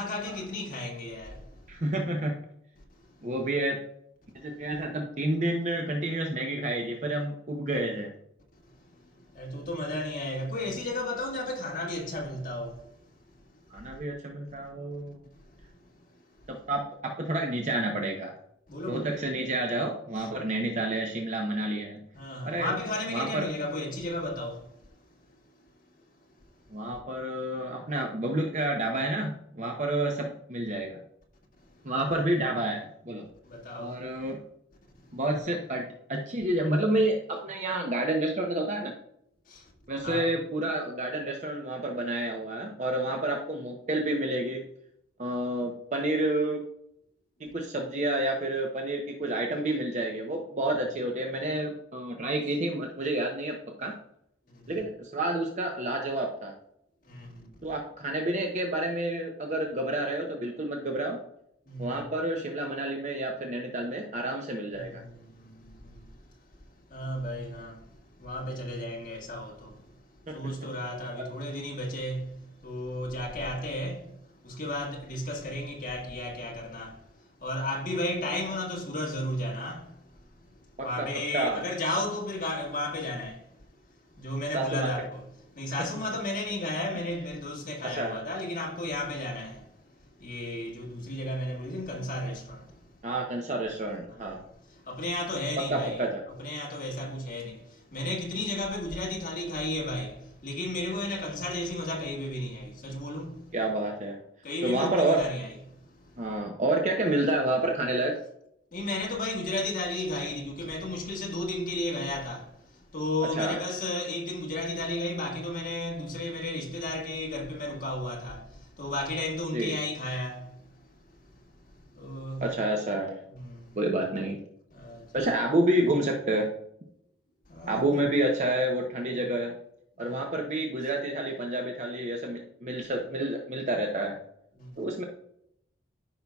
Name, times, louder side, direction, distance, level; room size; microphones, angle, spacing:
voice 1, 0.0-1.8 3.0-3.1 8.8-12.9 13.5-13.6 15.4-15.7 15.9-16.1 16.4-16.5 18.7-19.2 20.2-20.3 22.1-24.7 31.8-32.2 33.4-34.0 35.0-35.1 39.5-39.7 40.0-40.2 54.5-54.7 57.0-57.7 61.6-62.0 64.7-66.2 66.9-69.8 70.3-80.2 80.5-83.6 84.1-85.3 85.5-89.7 90.2-92.8 94.4-96.0 96.4-103.5 104.4-106.2 108.7-120.8 121.3-121.4 121.9-122.4 123.3-123.8 124.7-125.2 127.5-128.0 129.2-129.3 130.0-130.2 134.5-134.8, left 1 dB, 45° left, 1.8 m, -34 dB
voice 2, 1.7-2.4 3.2-3.8 4.3-8.1 13.7-15.2 16.5-18.3 18.9-22.0 22.4-22.8 23.1-23.5 26.7-31.0 31.8-33.3 33.8-34.4 35.1-38.9 39.9-44.6 45.2-46.6 47.4-53.9 54.7-56.5 57.6-61.2 61.8-65.0 70.3-70.5 71.1-71.2 80.8-81.1 81.3-81.6 84.5-84.9 85.8-85.9 87.8-88.2 93.0-94.4 95.6-96.2 103.5-104.2 104.6-105.2 106.2-108.2 113.4-113.6 119.5-119.7 122.4-123.2 123.8-124.4 125.1-126.5 127.7-129.6 130.0-134.2 134.8-135.0, right 1 dB, 40° right, 0.7 m, -29 dB
13.5 x 5.6 x 2.3 m
head